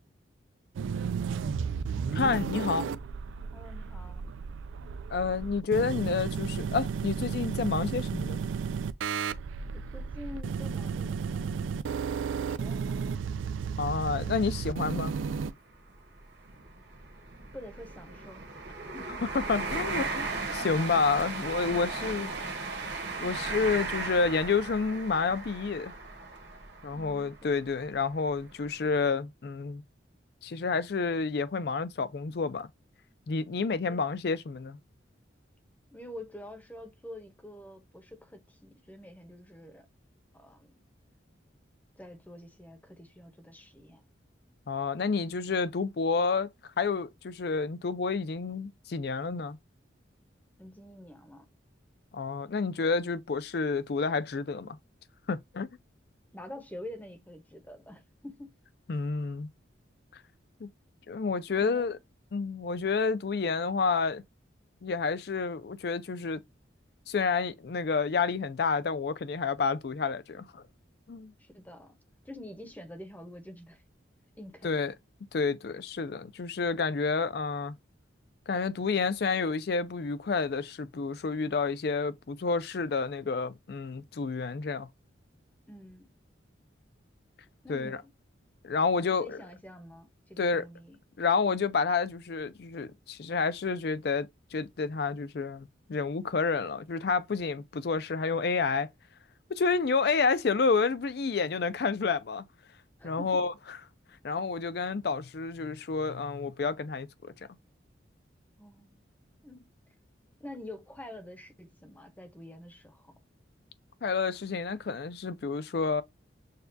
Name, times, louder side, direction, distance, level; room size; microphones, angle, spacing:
sound 1, 0.7-15.5, right 6 dB, 85° right, 0.3 m, -33 dB
voice 1, 2.1-2.9 5.1-8.4 13.8-15.1 19.3-22.3 23.2-25.9 26.8-29.8 30.4-32.7 33.3-34.8 44.7-46.5 46.8-49.6 52.1-54.8 55.3-55.7 58.9-59.5 60.6-60.7 61.1-62.0 62.3-64.2 64.8-66.4 67.1-70.6 71.1-71.3 74.6-74.9 75.3-77.7 78.5-84.9 87.7-88.0 88.6-89.4 90.4-90.6 91.2-98.9 99.6-102.4 103.0-103.8 104.2-107.3 114.0-116.0, left 4 dB, 55° left, 0.4 m, -29 dB
voice 2, 3.5-4.2 9.7-11.8 12.4-13.0 17.5-18.4 18.9-19.3 33.9-34.0 35.9-39.9 40.3-40.7 42.0-44.0 50.6-51.5 56.3-58.5 61.5-61.9 71.4-72.0 72.2-73.8 74.4-74.9 85.7-86.1 87.6-88.1 89.0-91.0 103.0-103.4 108.6-109.0 109.4-109.7 110.4-113.1, left 1 dB, 10° left, 0.7 m, -47 dB
sound 2, 11.9-12.1 12.7-12.8 13.9-14.1 14.3-14.5 15.2-27.9 28.5-28.6, right 3 dB, 65° right, 1.2 m, -37 dB
6.5 x 2.3 x 2.5 m
head